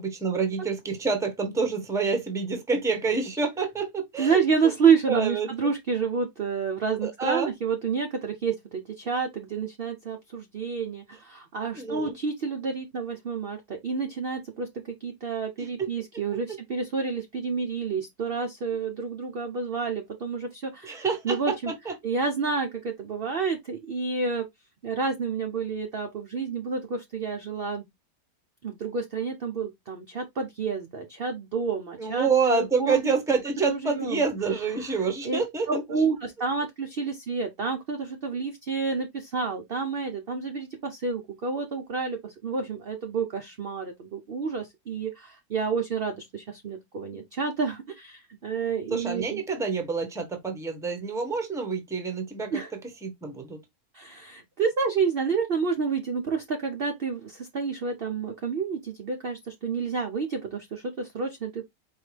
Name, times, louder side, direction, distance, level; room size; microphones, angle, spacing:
voice 1, 0.0-4.7 5.1-5.5 7.0-7.5 11.8-12.1 15.6-15.9 16.1-16.6 20.8-21.6 21.9-22.0 32.0-35.8 48.9-52.6 53.0-53.6, right 5 dB, 5° right, 0.7 m, -27 dB
voice 2, 4.2-21.7 22.0-24.5 24.8-27.8 28.6-33.1 33.6-34.2 34.9-35.4 35.7-49.4 52.5-52.7 53.9-61.7, right 5 dB, 55° right, 0.7 m, -29 dB
4.7 x 2.9 x 3.2 m
omnidirectional pair, 1.6 m